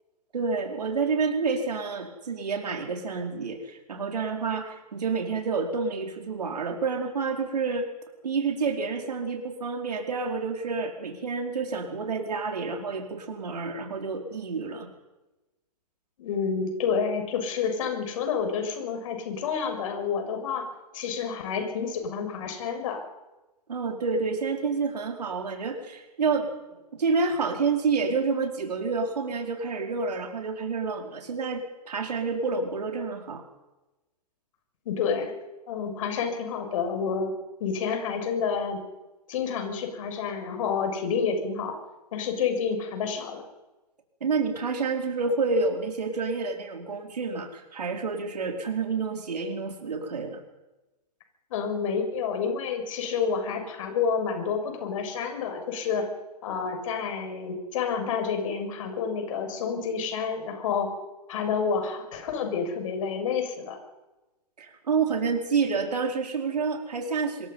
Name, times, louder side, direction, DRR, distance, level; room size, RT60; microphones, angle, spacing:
voice 1, 0.3-7.8 8.2-14.9 23.7-26.5 27.0-33.4 44.2-50.4 64.6-67.5, right 4 dB, 75° right, 3 dB, 4.8 m, -29 dB
voice 2, 16.2-20.6 20.9-23.0 34.9-35.3 35.7-37.3 37.6-38.8 39.3-41.8 42.1-43.4 51.5-56.0 56.4-60.9 61.3-63.8, left 6 dB, 55° left, 5 dB, 7.0 m, -29 dB
26.0 x 22.0 x 5.7 m, 1.0 s
hypercardioid pair, 120°, 21 cm